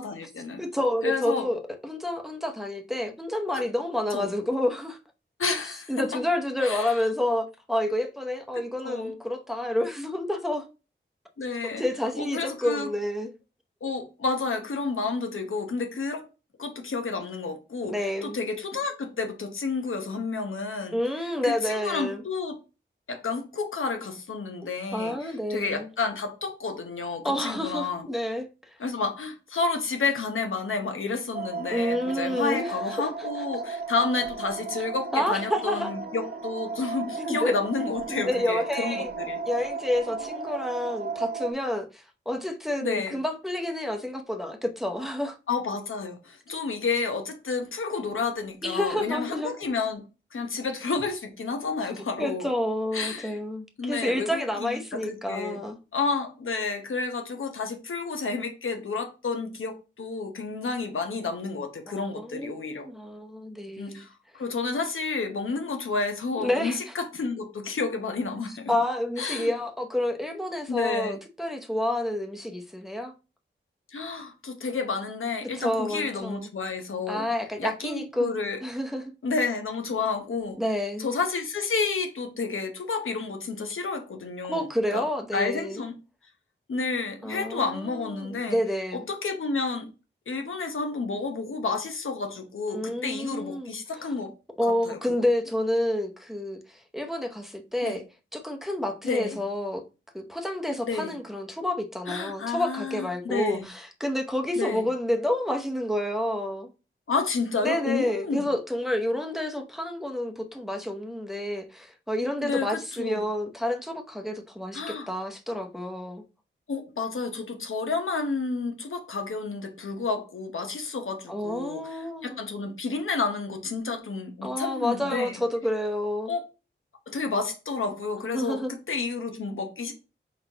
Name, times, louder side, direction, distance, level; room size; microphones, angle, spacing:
voice 1, 0.0-0.6 1.0-1.5 3.5-3.7 4.1-4.3 5.4-6.0 6.6-7.0 8.8-9.1 11.4-11.8 12.2-12.9 13.8-16.2 16.6-21.0 21.4-22.6 23.1-28.1 28.8-39.4 42.8-43.2 45.5-50.0 50.3-52.5 52.9-53.4 53.8-55.6 55.9-62.9 63.8-68.7 69.2-69.5 70.7-71.2 73.9-77.3 77.6-78.6 79.2-80.6 81.0-85.0 85.3-85.9 86.7-88.6 88.9-89.9 90.3-94.3 94.7-95.0 97.8-98.0 99.0-99.4 100.8-101.2 102.1-103.7 104.5-104.8 107.1-108.5 112.4-113.2 114.7-115.1 116.7-125.4 126.3-126.5 127.1-129.9, left 4 dB, 90° left, 0.9 m, -30 dB
voice 2, 0.6-5.0 5.9-10.6 11.8-13.3 17.8-18.4 20.9-22.2 24.9-25.9 27.2-28.5 31.7-32.7 33.0-33.1 35.1-35.9 37.2-37.5 38.1-39.1 39.5-45.4 48.6-49.5 52.2-55.8 61.9-64.1 66.4-66.9 68.7-73.1 75.6-76.5 77.1-78.3 78.6-79.1 80.6-81.1 84.5-85.8 87.2-89.0 92.7-93.7 94.6-98.0 98.3-99.8 100.1-106.7 107.6-116.2 121.3-122.4 124.4-126.3 128.3-128.7, left 1 dB, ahead, 0.7 m, -29 dB
sound 1, 31.3-41.5, right 4 dB, 50° right, 0.8 m, -35 dB
4.5 x 4.0 x 2.8 m
wide cardioid pair, 80°, 20 cm